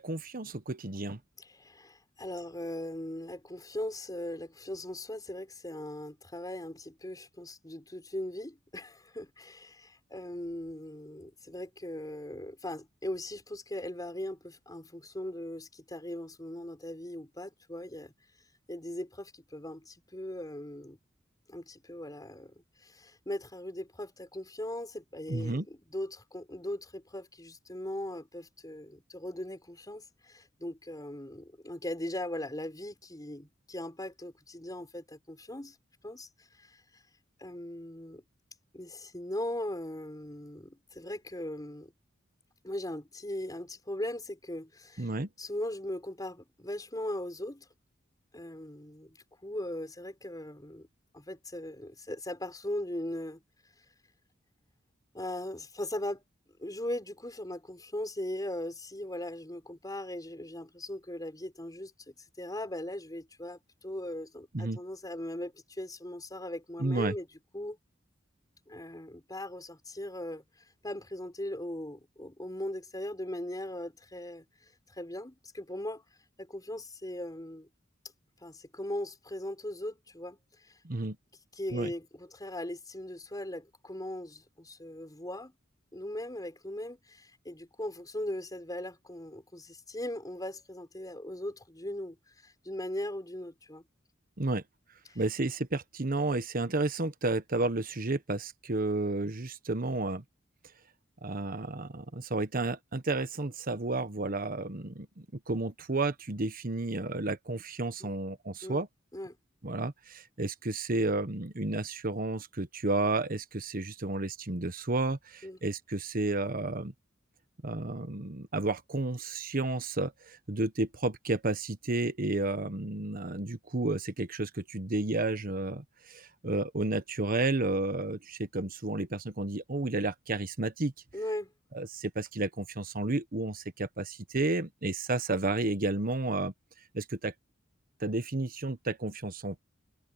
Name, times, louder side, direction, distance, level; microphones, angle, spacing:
voice 1, 0.0-1.2 25.3-25.6 45.0-45.3 64.5-64.8 66.8-67.1 80.8-81.2 81.7-81.9 94.4-94.6 95.2-100.2 101.2-108.9 109.6-116.9 117.6-120.1 120.5-130.9 131.7-136.5 136.9-137.3 138.0-139.6, right 2 dB, 45° right, 1.2 m, -32 dB
voice 2, 1.4-18.1 18.7-21.0 21.5-22.5 22.8-35.7 36.0-36.3 36.6-36.8 37.4-38.2 38.7-41.9 42.6-45.1 45.4-47.7 48.3-49.2 49.4-50.9 51.1-53.4 55.1-56.2 56.6-67.3 67.5-67.8 68.7-70.4 70.8-74.4 75.0-76.0 76.4-77.7 78.4-80.4 81.5-85.5 85.9-93.8 95.1-95.2 108.0-108.2 108.6-108.8 109.1-109.4 115.4-115.6 131.1-131.5, left 1 dB, 20° left, 5.1 m, -39 dB
head